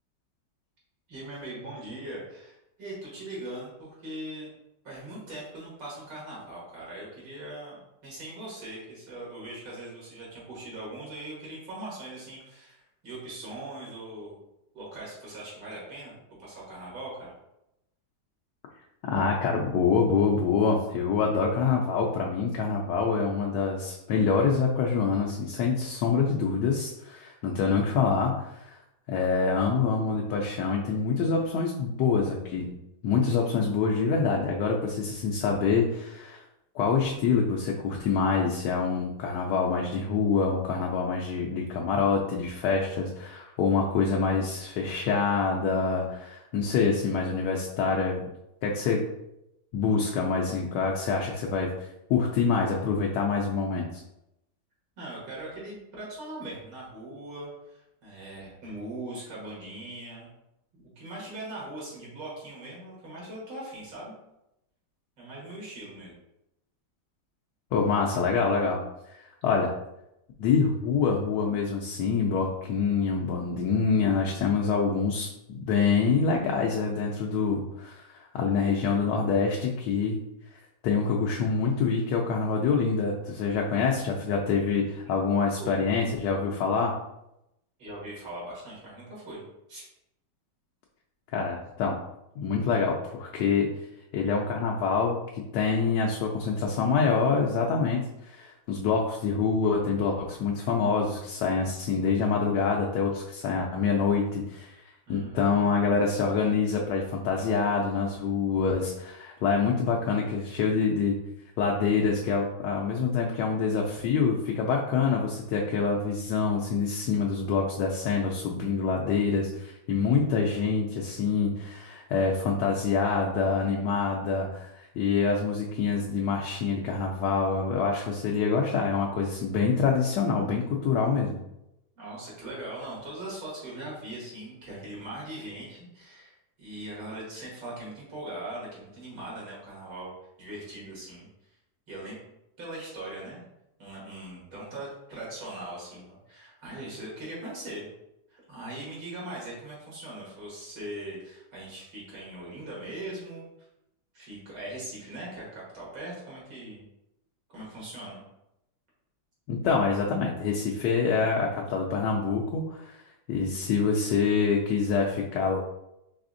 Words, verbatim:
E aí, meu amigo, bom dia. Ei, tô te ligando porque faz muito tempo que eu não passo um carnaval, cara. Eu queria. Pensei em você, que se- eu vejo que às vezes você já tinha curtido alguns, aí eu queria informações, assim, de opções ou locais que você acha que vale a pena pra eu passar o carnaval, cara. Ah, cara, boa, boa, boa. Eu adoro carnaval. Para mim, carnaval é uma das melhores épocas do ano, assim, sem sombra de dúvidas. Não tenho nem o que falar. É, amo, amo de paixão e tem muitas opções boas aqui. Muitas opções boas de verdade. Agora eu preciso, assim, saber qual estilo que você curte mais. Se é um carnaval mais de rua, um carnaval mais de, de camarote, de festas, ou uma coisa mais fechada. Não sei, assim, mais universitária. O que é que você busca mais em qual é que você acha que você vai curtir mais, aproveitar mais os momentos? Não, eu quero aquele tradicional mesmo, na rua, é, com música, bandinha. O que mais tiver na rua, assim, de bloquinho mesmo, é o que mais eu tô afim, sabe? É mais o meu estilo mesmo. Pô, massa, legal, legal. Olha, de rua, rua mesmo assim, bloquinho, bandinha, nós temos alguns bem legais, né, dentro do, ali na região do Nordeste, que tem um que eu costumo muito ir, que é o Carnaval de Olinda. Você já conhece? Já, já teve alguma experiência? Já ouviu falar? Já ouvi falar bastante, mas nunca fui. Cara, então, muito legal, porque ele é um carnaval que tem a sua concentração maior, exatamente, nos blocos de rua, tem blocos muito famosos que saem assim desde a madrugada até outros que saem à meia-noite. Uhum. Então a galera se organiza para ir fantasiado nas ruas. Lá é muito bacana, que é cheio de, de ladeiras, que ao, ao mesmo tempo que é um desafio, fica bacana você ter aquela visão assim de cima dos blocos descendo, subindo ladeiras e muita gente assim é, fantasiada, animada. E as musiquinhas de marchinha de carnaval, eu acho que você iria gostar. É uma coisa assim, bem tradicional, bem cultural mesmo. Nossa, que legal. Não, todas as fotos que eu já vi, assim, que é aquele mar de gente, e a galera sempre fala que é muito empolgada, que é muito animada, né? Um carnaval divertido, assim. E além pela história, né? Um, um tão tra- tradicional, assim. Ah, isso eu queria conhecer. Aí me diga mais, aí como é que funciona? Você, a gente fica em Olinda mesmo? Fica, é Recife, né? Que é a capital perto? Como é que, como é que funciona? Então, é exatamente. Recife é a capital do Pernambuco. E se você quiser ficar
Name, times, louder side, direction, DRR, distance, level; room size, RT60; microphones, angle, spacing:
voice 1, 1.1-4.5 4.8-14.4 14.7-16.1 16.4-17.3 55.0-60.3 60.8-64.2 65.2-66.2 83.9-84.2 85.0-85.2 85.6-85.8 87.8-89.4 89.7-89.9 105.1-106.0 132.0-140.1 140.4-141.3 141.9-142.2 142.6-143.4 143.8-147.9 148.3-153.5 154.1-156.8 157.5-158.2, right 1 dB, 85° right, -6 dB, 2.4 m, -40 dB
voice 2, 19.0-28.8 29.1-32.7 33.0-36.4 36.7-48.3 48.6-49.0 49.7-54.0 67.7-68.8 69.1-69.7 70.4-80.2 80.5-86.9 91.3-92.0 92.4-93.7 94.1-111.2 111.6-131.4 159.5-163.0 163.3-165.6, left 5 dB, 80° left, 0 dB, 1.2 m, -26 dB
4.9 x 3.4 x 2.5 m, 0.87 s
omnidirectional pair, 1.9 m